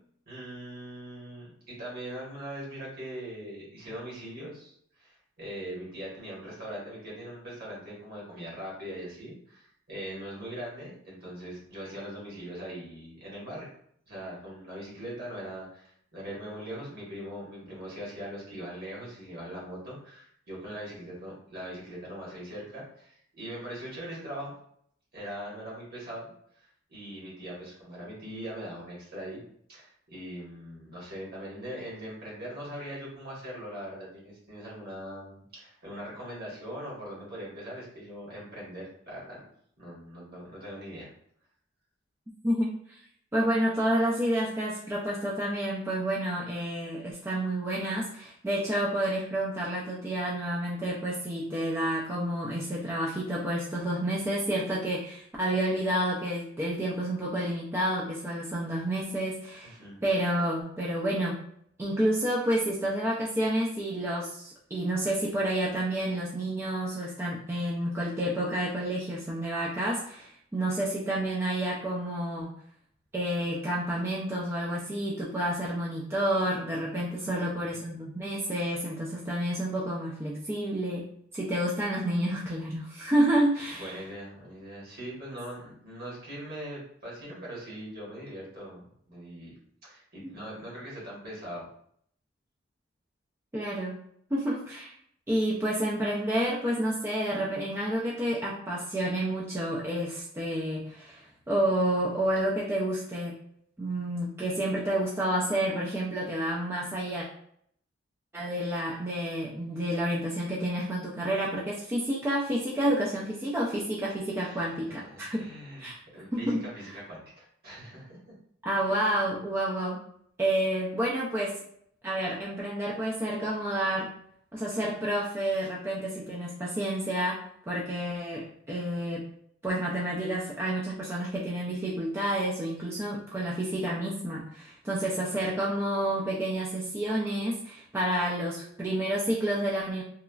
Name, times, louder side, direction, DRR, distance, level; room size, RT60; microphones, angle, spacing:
voice 1, 0.3-13.7 14.1-24.5 25.1-26.2 26.6-29.4 29.7-39.4 39.8-41.1 59.8-60.0 77.2-77.7 83.7-88.8 89.1-89.5 89.8-91.7 114.4-118.2, equal, 55° right, -5 dB, 1.3 m, -41 dB
voice 2, 42.4-43.0 43.3-61.4 61.8-72.6 73.1-81.1 81.3-83.9 90.2-90.3 93.5-94.0 94.3-94.9 95.3-103.4 103.8-107.3 108.3-115.5 115.8-116.0 116.3-116.6 118.6-120.0 120.4-121.6 122.0-124.1 124.5-129.3 129.6-140.0, right 1 dB, 15° right, -5 dB, 0.3 m, -29 dB
3.0 x 2.3 x 2.3 m, 0.66 s
head